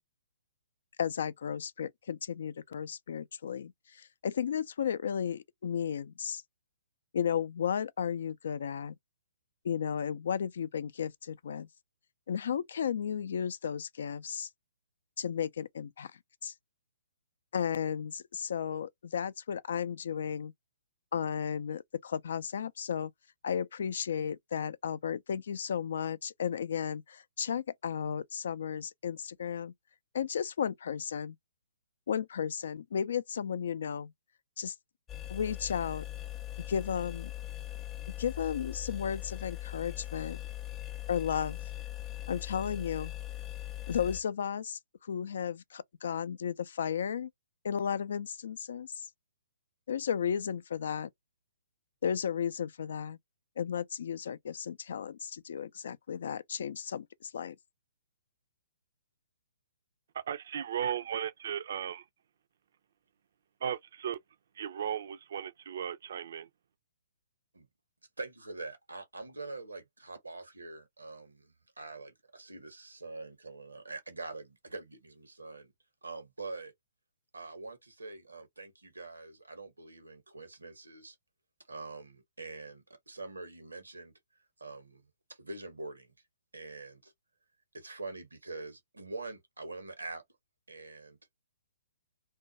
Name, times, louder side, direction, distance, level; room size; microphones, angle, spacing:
voice 1, 1.0-6.4 7.1-8.9 9.6-11.7 12.3-14.5 15.2-16.1 16.4-16.5 17.5-20.5 21.1-23.1 23.4-29.7 30.1-31.4 32.1-34.1 34.6-34.8 35.3-36.0 36.7-37.3 38.2-40.4 41.1-41.6 42.3-43.1 43.9-47.3 47.6-49.1 49.9-51.1 52.0-53.2 53.6-57.6, left 8 dB, 60° left, 0.3 m, -34 dB
sound 1, 35.1-44.2, left 16 dB, 15° left, 0.6 m, -40 dB
voice 2, 60.3-62.0 63.6-64.2 64.5-66.5, right 9 dB, 60° right, 0.4 m, -36 dB
voice 3, 68.2-75.7 76.0-76.7 77.3-81.2 81.7-84.1 84.6-86.1 86.5-87.1 87.7-90.2 90.7-91.2, right 3 dB, 85° right, 0.9 m, -44 dB
2.3 x 2.2 x 2.7 m
figure-of-eight pair, 130°, 0 cm